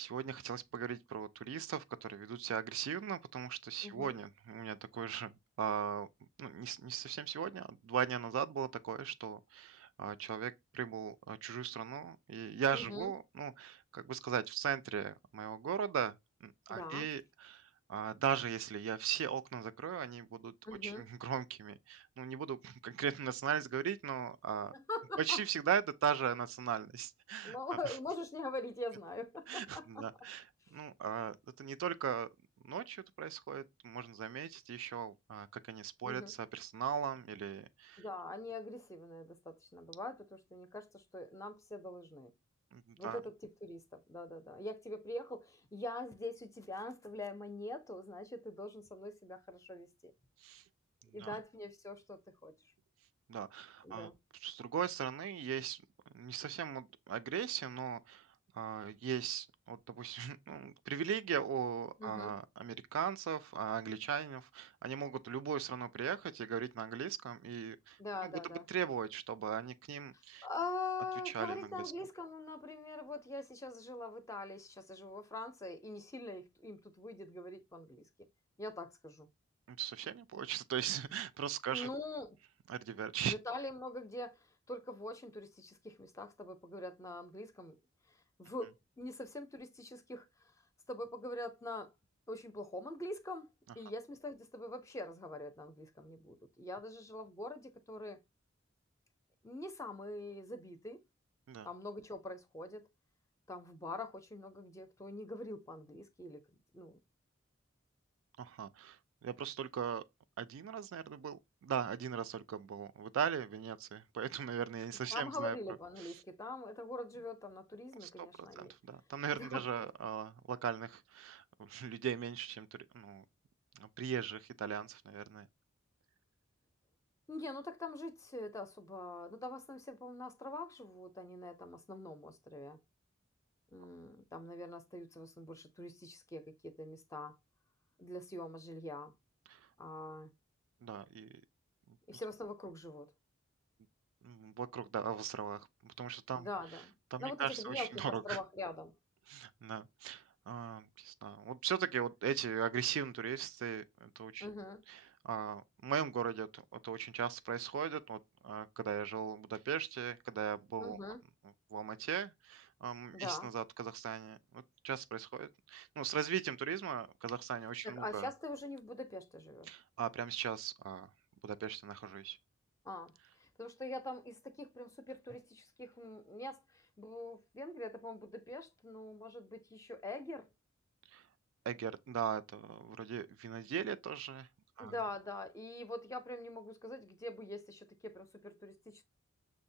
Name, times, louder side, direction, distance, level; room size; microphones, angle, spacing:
voice 1, 0.0-6.1 6.4-16.2 16.4-20.5 20.8-24.7 25.2-27.6 27.8-27.9 29.5-30.4 30.7-32.3 32.6-38.0 42.7-43.2 50.4-50.6 51.2-51.4 53.3-54.1 54.4-55.8 56.1-58.3 58.5-68.0 68.2-68.4 68.7-70.5 71.3-71.7 79.7-81.9 82.7-83.3 101.5-101.7 108.4-110.0 110.4-115.6 116.0-116.1 118.0-118.3 118.6-122.7 122.9-123.2 123.7-125.5 139.5-139.6 140.8-141.3 144.2-146.5 147.1-148.4 149.3-154.5 154.9-161.0 161.7-168.3 169.7-171.1 171.4-172.4 181.1-181.2 181.7-184.5 184.8-184.9, right 8 dB, 85° right, 0.3 m, -39 dB
voice 2, 3.8-4.2 12.7-13.1 16.7-17.1 20.7-21.0 24.7-25.4 27.4-30.1 30.7-30.8 36.0-36.3 38.0-42.3 43.0-43.3 43.6-50.1 51.1-52.5 53.8-54.1 62.0-62.3 68.0-68.7 70.4-78.0 78.6-79.3 81.7-82.4 83.3-87.7 88.4-90.3 90.9-91.9 92.3-98.2 99.4-101.0 101.6-102.9 103.5-106.4 106.7-107.0 115.1-118.7 119.3-119.9 127.3-132.8 133.7-137.4 138.0-139.1 139.8-140.3 142.1-143.1 146.4-146.9 147.2-148.9 154.4-154.8 160.8-161.2 163.1-163.5 167.8-169.7 172.8-180.5 184.8-189.0, left 2 dB, 15° left, 0.5 m, -44 dB
6.0 x 2.1 x 2.6 m
head